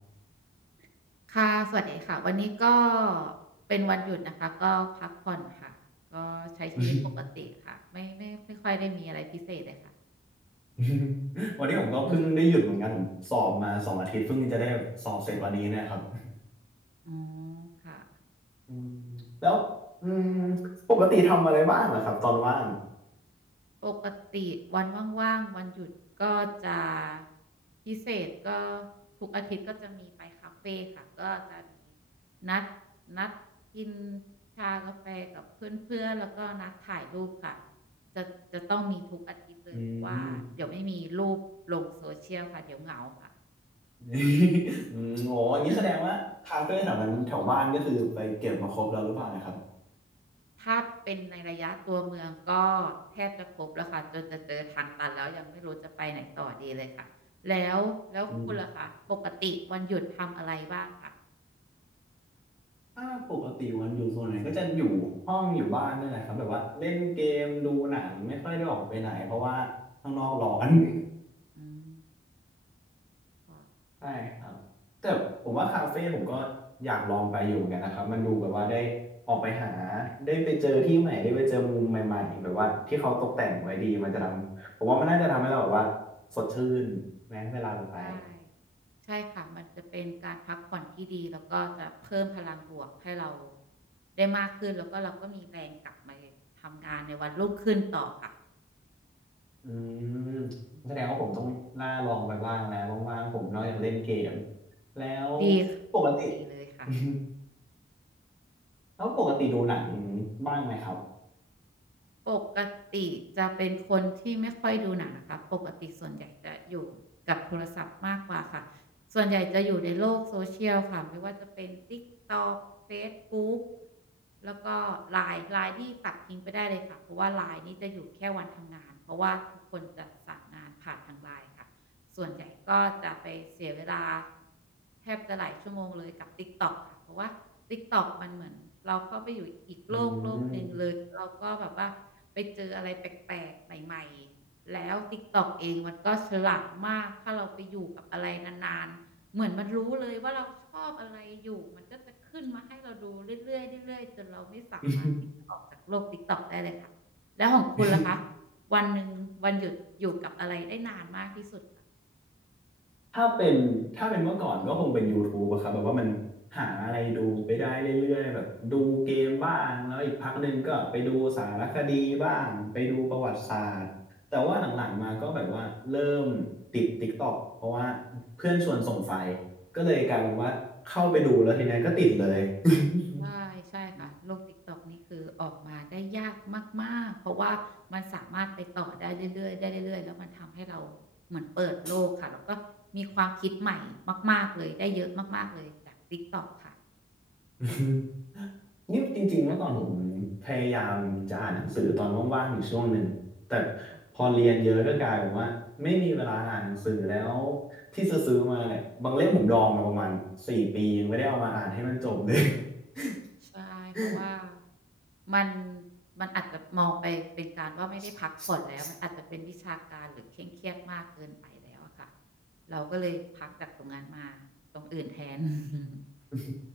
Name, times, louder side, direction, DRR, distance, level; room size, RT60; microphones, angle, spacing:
voice 1, 1.3-3.3 3.7-5.7 6.1-6.9 7.4-9.8 12.1-12.3 17.1-18.0 23.8-25.9 26.2-27.2 27.9-28.9 29.3-31.6 32.4-32.6 33.1-33.3 33.7-34.2 34.6-37.6 38.1-38.3 38.5-39.2 39.7-41.4 41.7-43.1 45.7-46.0 50.6-53.3 53.6-57.1 57.4-61.1 71.6-72.0 73.5-73.6 87.9-88.5 89.1-89.7 89.9-93.5 94.2-95.7 96.0-96.3 96.6-98.3 100.7-100.8 105.4-105.7 106.5-106.9 112.3-112.7 112.9-117.0 117.3-118.6 119.1-122.0 122.3-122.6 122.9-123.6 124.4-129.4 129.7-131.5 132.2-134.2 135.1-136.1 136.6-136.7 137.1-137.3 137.9-139.5 139.9-141.9 142.4-143.0 143.3-144.3 144.7-145.0 145.3-149.0 149.3-151.8 152.3-155.1 155.5-155.6 155.9-156.0 156.3-156.7 157.4-158.2 158.7-161.6 183.2-184.4 184.7-187.6 187.9-190.9 191.3-192.6 192.9-195.7 196.1-196.7 213.5-214.6 215.3-215.8 216.2-221.9 222.7-223.5 223.8-224.4 224.7-226.0, right 2 dB, 60° right, 5 dB, 1.4 m, -32 dB
voice 2, 6.7-7.1 10.8-16.0 18.7-19.6 20.0-20.6 20.9-22.8 39.7-40.4 44.0-49.6 58.3-58.5 63.0-69.7 70.0-71.0 74.0-74.6 75.0-76.5 76.8-79.0 79.3-85.9 86.4-87.0 87.3-88.2 99.6-100.5 100.8-104.4 105.0-105.5 105.9-106.4 106.9-107.2 109.0-111.0 139.9-140.7 154.8-155.1 157.8-158.0 163.1-166.2 166.5-173.9 174.3-179.4 179.7-180.6 180.8-183.2 183.9-184.0 197.6-198.1 198.3-198.5 198.9-203.1 203.5-207.6 207.9-210.2 210.5-212.7 212.9-213.2 213.9-214.2 226.3-226.6, equal, 5° left, -4 dB, 5.1 m, -28 dB
12.0 x 9.3 x 5.1 m, 0.78 s
head